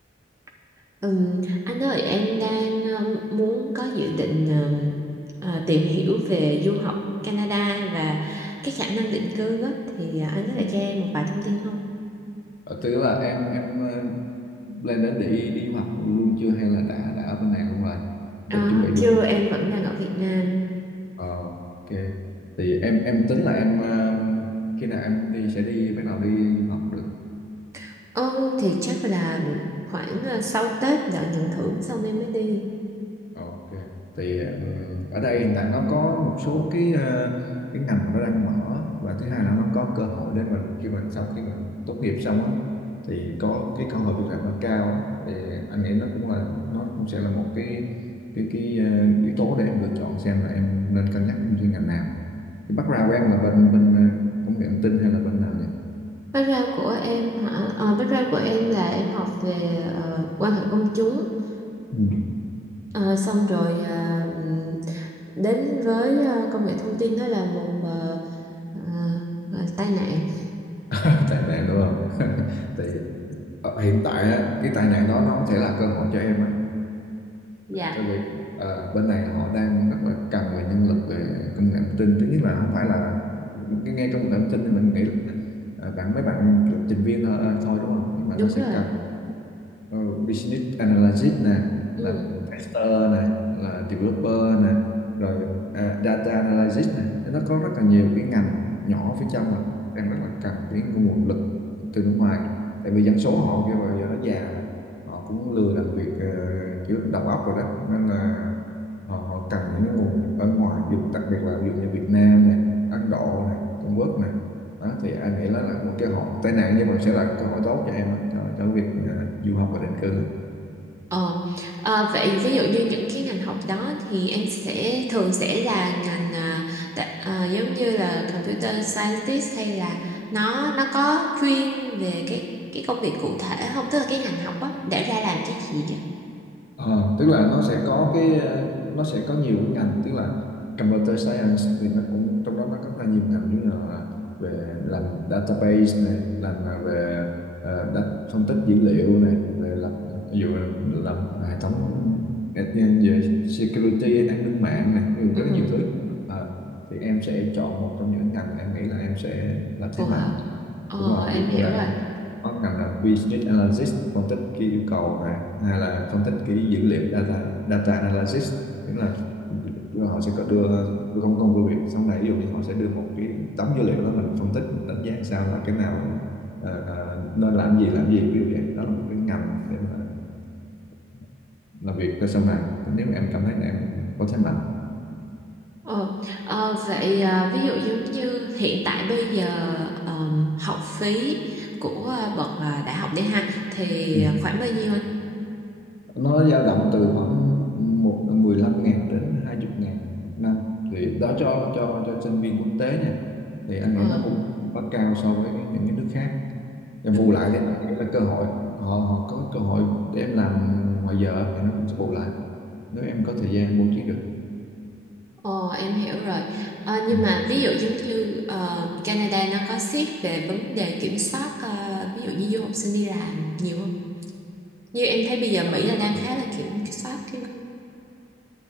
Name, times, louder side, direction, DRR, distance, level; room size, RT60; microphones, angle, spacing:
voice 1, 1.0-5.0 5.4-11.9 18.5-20.6 27.7-32.7 56.3-61.3 62.9-68.3 68.7-70.4 77.7-78.0 88.3-88.9 92.0-92.3 121.1-132.5 132.7-136.0 155.3-155.8 160.0-160.3 160.9-161.9 185.8-195.1 203.9-204.3 207.1-207.5 215.4-223.9 224.9-227.6, equal, 15° right, 2 dB, 0.5 m, -25 dB
voice 2, 12.7-14.2 14.7-18.0 18.5-19.0 21.2-21.6 21.9-22.1 22.6-24.5 24.8-27.0 33.4-33.9 34.2-37.4 37.7-42.6 43.1-47.9 48.4-52.1 52.7-55.7 61.9-62.3 70.9-76.5 77.9-85.4 85.8-88.9 89.9-91.7 92.0-94.8 95.2-101.4 101.8-102.5 102.8-104.7 105.1-108.5 109.1-112.6 112.9-114.3 114.8-120.3 136.8-140.3 140.8-144.1 144.4-147.3 147.6-155.9 156.3-156.5 156.9-160.3 161.0-161.9 162.4-168.5 168.9-169.2 169.5-176.2 176.6-180.3 181.1-181.3 181.8-184.6 194.1-194.3 196.1-203.2 203.7-206.4 207.0-212.4 212.9-214.2 217.1-217.2 226.0-226.1, left 1 dB, 50° left, 4 dB, 0.5 m, -23 dB
9.0 x 8.4 x 3.4 m, 2.5 s
head